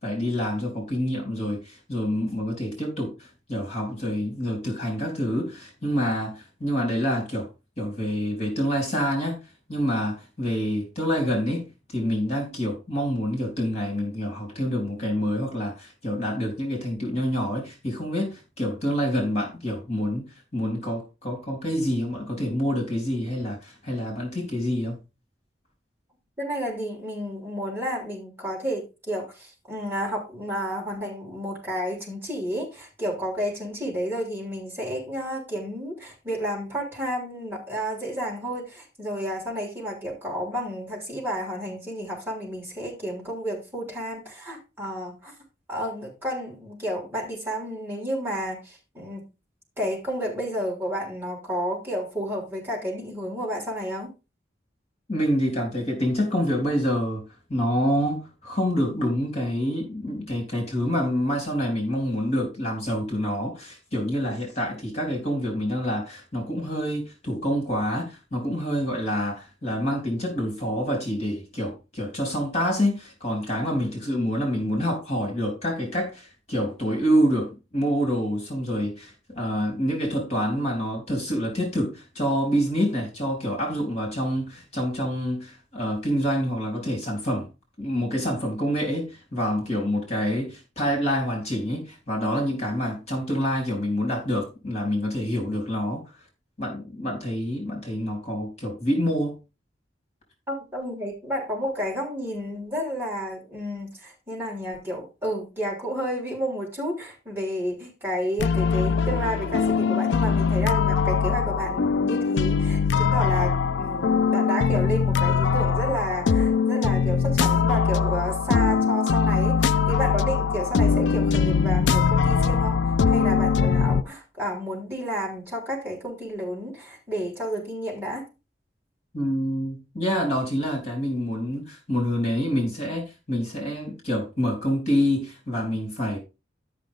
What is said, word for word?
phải đi làm rồi có kinh nghiệm rồi rồi mới có thể tiếp tục, kiểu, học rồi rồi thực hành các thứ. Nhưng mà nhưng mà đấy là, kiểu kiểu, về về tương lai xa nhá. Nhưng mà về tương lai gần ấy, thì mình đang, kiểu, mong muốn, kiểu, từng ngày mình, kiểu, học thêm được một cái mới hoặc là, kiểu, đạt được những cái thành tựu nho nhỏ ấy. Thì không biết, kiểu, tương lai gần bạn, kiểu, muốn muốn có có có cái gì không? Bạn có thể mua được cái gì hay là hay là bạn thích cái gì không? Cái này là gì? Mình muốn là mình có thể, kiểu, ừm, à, học à, hoàn thành một cái chứng chỉ ấy, kiểu, có cái chứng chỉ đấy rồi thì mình sẽ, ơ, kiếm việc làm part-time nó, à, dễ dàng thôi. Rồi, à, sau này khi mà, kiểu, có bằng thạc sĩ và hoàn thành chương trình học xong thì mình sẽ kiếm công việc full-time. Ờ, ờ, còn, kiểu, bạn thì sao? Nếu như mà, ừm, cái công việc bây giờ của bạn nó có, kiểu, phù hợp với cả cái định hướng của bạn sau này không? Mình thì cảm thấy cái tính chất công việc bây giờ nó không được đúng cái cái cái thứ mà mai sau này mình mong muốn được làm giàu từ nó. Kiểu như là, hiện tại thì các cái công việc mình đang làm nó cũng hơi thủ công quá, nó cũng hơi, gọi là là, mang tính chất đối phó và chỉ để, kiểu kiểu, cho xong task ấy. Còn cái mà mình thực sự muốn là mình muốn học hỏi được các cái cách, kiểu, tối ưu được mô đồ, xong rồi, ờ, những cái thuật toán mà nó thật sự là thiết thực cho business này, cho, kiểu, áp dụng vào trong trong trong, ờ, kinh doanh hoặc là có thể sản phẩm, một cái sản phẩm công nghệ ấy, vào, kiểu, một cái timeline hoàn chỉnh ấy. Và đó là những cái mà trong tương lai, kiểu, mình muốn đạt được là mình có thể hiểu được nó. Bạn bạn thấy bạn thấy nó có, kiểu, vĩ mô không? Không, đâu mình thấy bạn có một cái góc nhìn rất là, ừm, như nào nhỉ? Kiểu, ừ, kìa cũng hơi vĩ mô một chút về cái cái cái tương lai với cả sự nghiệp của bạn, nhưng mà mình thấy rằng là cái kế hoạch của bạn như thế chứng tỏ là, ừm, bạn đã, kiểu, lên một cái ý tưởng rất là rất là, kiểu, chắc chắn và, kiểu, ờ, xa cho sau này ấy. Thế bạn có định, kiểu, sau này sẽ, kiểu, khởi nghiệp và mở công ty riêng không? Hay là bạn, ờ, à, muốn đi làm cho các cái công ty lớn để trau dồi kinh nghiệm đã? Ừm, yeah, đó chính là cái mình muốn muốn hướng đến ấy. Mình sẽ mình sẽ, kiểu, mở công ty và mình phải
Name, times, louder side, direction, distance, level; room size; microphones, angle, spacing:
voice 1, 0.0-7.5 7.8-9.4 9.7-25.0 55.1-57.2 57.5-87.5 87.8-96.0 96.6-99.4 129.1-136.2, equal, 35° left, 4.0 m, -27 dB
voice 2, 26.4-45.3 45.7-49.2 49.8-54.1 100.5-113.5 113.8-122.8 123.0-128.2, equal, 15° right, 5.8 m, -31 dB
sound 1, 108.4-124.0, left 6 dB, 75° left, 0.4 m, -22 dB
13.0 x 6.3 x 3.8 m
head